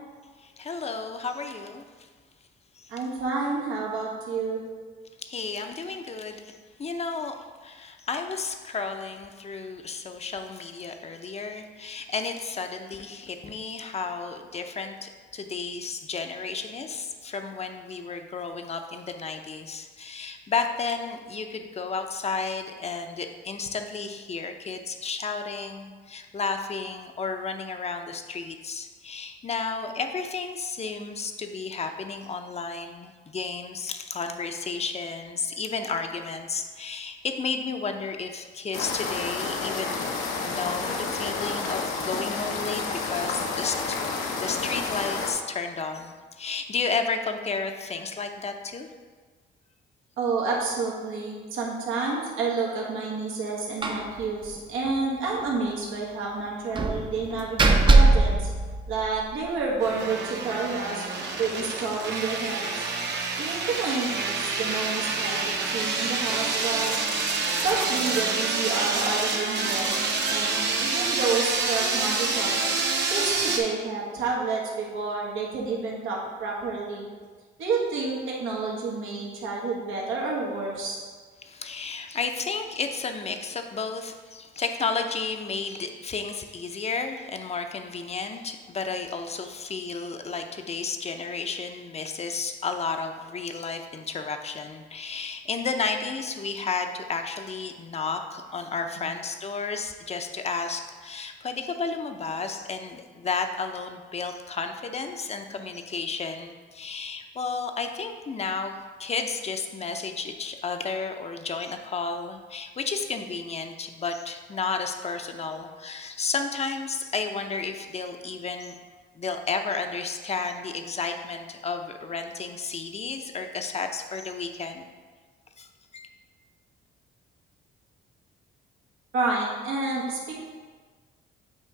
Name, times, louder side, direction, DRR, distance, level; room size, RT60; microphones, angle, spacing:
voice 1, 0.4-1.8 2.8-2.9 5.3-40.1 40.4-44.0 44.4-48.9 81.4-108.7 109.0-118.7 119.1-124.9 125.6-125.7 125.9-126.1, left 4 dB, 30° left, 6 dB, 0.6 m, -32 dB
voice 2, 2.9-4.6 50.2-58.5 58.9-61.1 61.4-62.8 63.4-67.0 67.6-70.0 70.3-72.6 73.1-77.1 77.6-81.0 129.1-130.3, right 4 dB, 85° right, -3 dB, 1.4 m, -29 dB
sound 1, 38.7-45.3, left 4 dB, 90° left, 0.9 m, -30 dB
Slam, 53.8-54.1 54.4-54.5 54.9-55.0 56.8-59.4, right 2 dB, 25° right, 0.6 m, -20 dB
sound 2, 59.8-73.6, right 4 dB, 60° right, 1.1 m, -27 dB
8.3 x 3.0 x 4.7 m, 1.5 s
cardioid pair, 90°, 20 cm